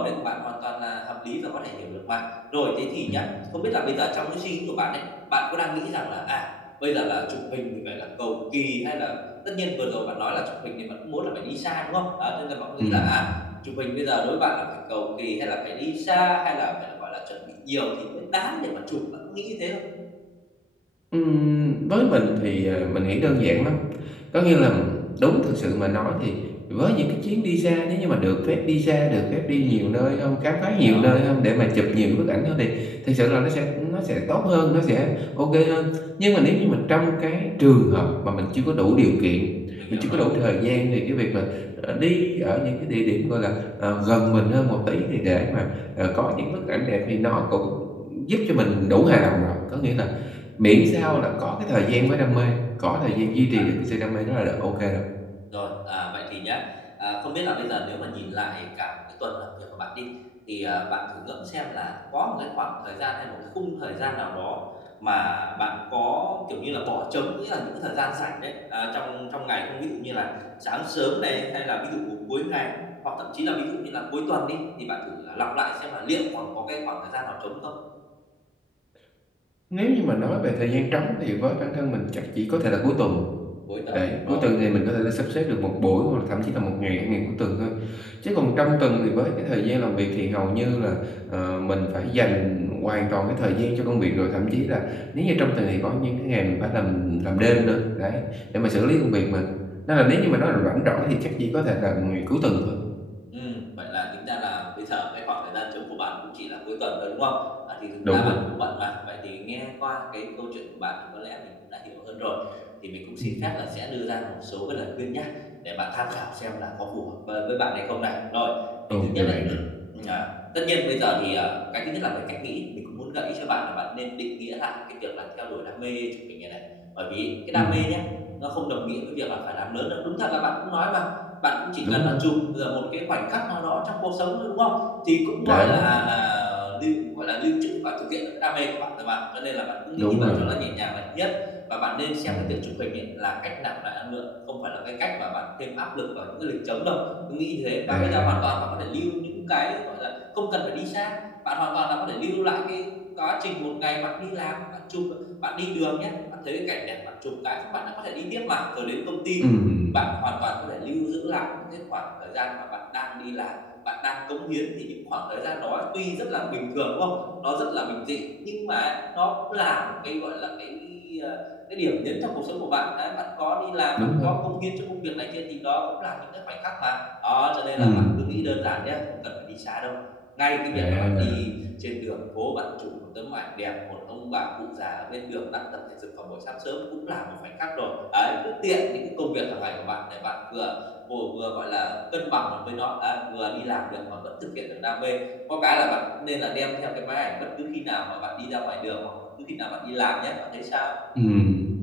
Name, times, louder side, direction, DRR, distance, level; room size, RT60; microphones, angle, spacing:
voice 1, 0.0-2.3 2.5-5.0 5.3-6.5 6.8-9.2 9.4-13.3 13.6-19.8 29.5-30.0 30.6-31.1 39.8-40.3 53.1-53.2 53.5-53.7 55.5-58.9 59.2-60.1 60.5-64.6 65.0-70.3 70.6-72.7 73.0-77.7 83.7-84.5 103.3-115.3 115.6-118.6 118.9-119.6 119.9-120.3 120.5-126.6 126.9-128.0 128.4-131.1 131.4-134.8 135.0-141.4 141.7-147.0 147.3-151.2 151.4-159.5 159.9-163.6 163.8-171.4 171.7-179.9 180.4-181.5 181.8-185.8 186.2-190.8 191.1-195.2 195.5-199.2 199.5-200.9, left 2 dB, 40° left, -2 dB, 3.2 m, -28 dB
voice 2, 12.8-13.2 21.1-23.8 24.0-26.3 26.7-35.9 36.2-47.8 48.1-55.0 79.7-83.2 83.9-99.4 99.9-102.8 108.0-108.3 113.2-113.4 118.9-119.5 127.5-127.8 131.8-132.2 135.5-135.9 140.0-140.5 142.3-142.5 147.9-148.4 159.4-159.9 174.0-174.4 177.8-178.2 180.7-181.3 201.2-201.6, equal, 5° left, -3 dB, 2.4 m, -22 dB
28.5 x 12.0 x 2.8 m, 1.4 s
head